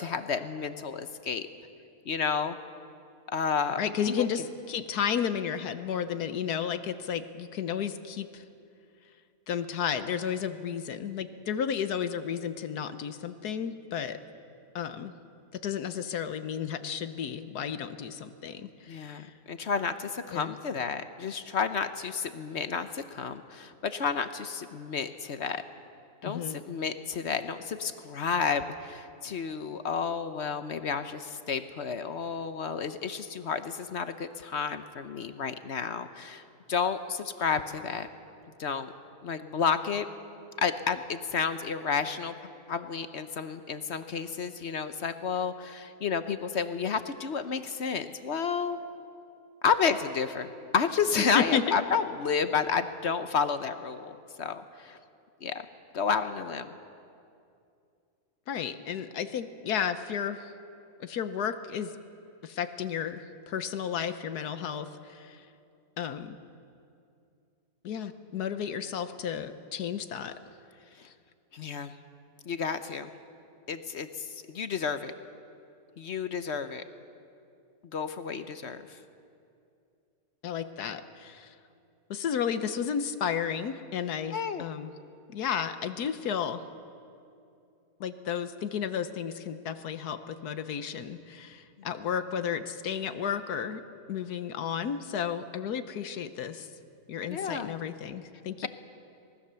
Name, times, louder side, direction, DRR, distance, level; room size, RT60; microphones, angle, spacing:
voice 1, 0.0-1.5 2.1-2.6 3.3-3.8 18.9-25.6 26.2-26.4 26.7-36.4 36.7-38.1 38.6-38.9 39.2-40.1 40.6-42.3 42.7-48.8 49.6-50.5 50.7-55.0 55.4-55.6 55.9-56.8 71.5-71.9 72.5-73.1 73.7-75.1 76.0-76.8 77.9-78.8 84.3-84.6 97.3-97.8, left 6 dB, 50° left, 10 dB, 1.0 m, -31 dB
voice 2, 3.8-8.4 9.5-14.2 14.7-15.1 15.5-19.3 20.3-20.5 26.2-26.6 51.2-51.8 58.5-60.5 61.0-61.9 62.4-65.5 66.0-66.4 67.8-70.3 71.0-71.1 80.4-81.5 82.1-84.9 85.3-86.6 88.0-93.8 94.1-96.7 97.1-98.7, left 8 dB, 75° left, 10 dB, 1.4 m, -33 dB
24.5 x 19.5 x 6.9 m, 2.5 s
omnidirectional pair, 1.7 m